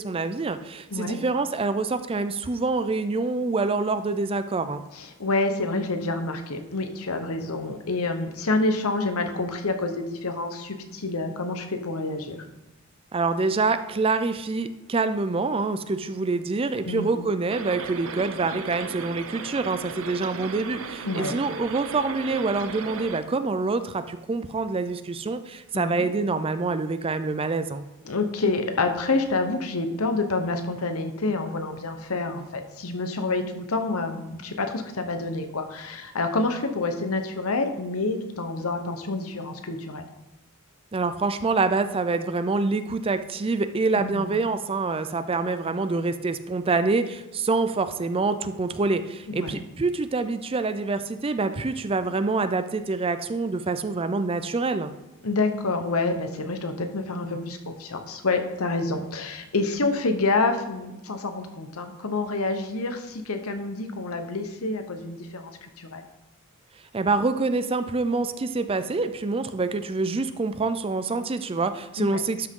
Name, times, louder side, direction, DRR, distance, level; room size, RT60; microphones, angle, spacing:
voice 1, 0.0-4.8 13.1-27.8 40.9-54.9 66.9-72.5, right 3 dB, 25° right, 11 dB, 0.4 m, -26 dB
voice 2, 4.9-12.4 16.8-17.2 21.0-21.3 25.7-26.1 28.0-40.1 43.9-44.3 49.3-49.6 55.2-66.0 72.0-72.1, left 3 dB, 75° left, 7 dB, 1.1 m, -28 dB
Tea kettle htng to whistle elec range, 17.5-23.2, right 5 dB, 65° right, 0.7 m, -36 dB
12.0 x 6.2 x 3.7 m, 0.97 s
head